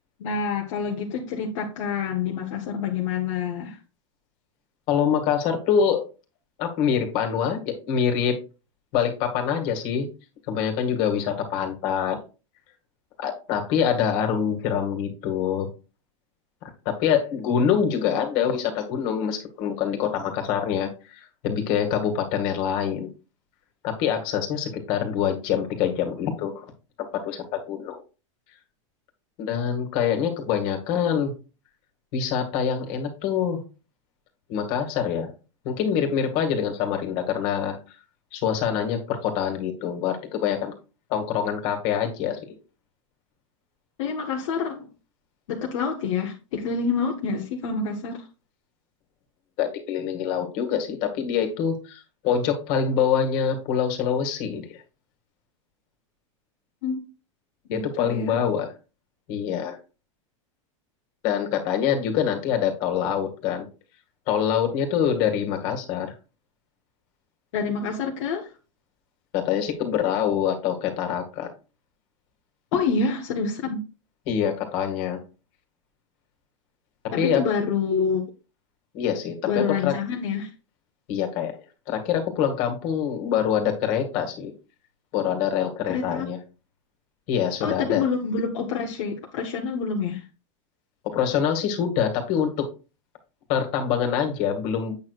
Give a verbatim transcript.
Nah, kalau gitu ceritakan di Makassar bagaimana? Kalau Makassar tuh apa mirip anu aja, mirip Balikpapan aja sih. Kebanyakan juga wisata pantai, A- tapi ada arung jeram gitu. Tapi ya, gunung juga ada wisata gunung meskipun bukan di kota Makassarnya, lebih kayak kabupaten yang lain. Tapi aksesnya sekitar dua jam tiga jam itu tempat wisata gunung. Dan kayaknya kebanyakan wisata yang enak tuh di Makassar ya. Mungkin mirip-mirip aja dengan Samarinda karena suasananya perkotaan gitu. Berarti kebanyakan tongkrongan kafe aja sih. Tapi Makassar dekat laut ya? Dikelilingi laut nggak sih kalau Makassar? Gak dikelilingi laut juga sih, tapi dia itu pojok paling bawahnya Pulau Sulawesi dia. Hmm, Dia tuh gitu paling ya. bawah. Iya. Dan katanya juga nanti ada tol laut kan. Tol lautnya tuh dari Makassar. Dari Makassar ke? Katanya sih ke Berau atau ke Tarakan. Oh iya, seriusan. Iya katanya. Tapi Tapi itu ya baru iya sih. Tapi baru aku terakhir, rancangan ya. iya kayaknya. Terakhir aku pulang kampung baru ada kereta sih. Baru ada rel Kereta. keretanya. Iya Oh, sudah tapi ada. belum belum operasi operasional belum ya? Operasional sih sudah, tapi untuk pertambangan aja belum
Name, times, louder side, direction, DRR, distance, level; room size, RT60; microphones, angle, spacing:
voice 1, 0.2-3.8 44.0-44.9 45.5-48.3 56.8-57.0 57.7-58.4 67.5-68.5 72.7-73.8 77.1-78.2 79.5-80.5 85.9-86.3 87.6-90.2, left 5 dB, 70° left, 0 dB, 1.3 m, -27 dB
voice 2, 4.9-6.1 6.6-8.3 8.9-10.1 10.5-12.2 13.2-15.7 16.9-23.1 23.8-26.6 27.0-28.0 29.4-31.3 32.1-33.6 34.5-35.3 35.6-37.8 38.3-40.7 41.1-42.4 49.6-54.8 57.7-58.7 59.3-59.8 61.2-63.7 64.3-66.1 69.3-71.5 74.3-75.2 77.1-77.4 78.9-80.0 81.1-81.6 81.9-84.5 85.1-86.4 87.3-88.1 91.1-92.7 93.5-94.9, left 8 dB, 55° left, 4 dB, 2.0 m, -25 dB
8.3 x 6.5 x 2.4 m, 0.32 s
supercardioid pair, 125°, 16 cm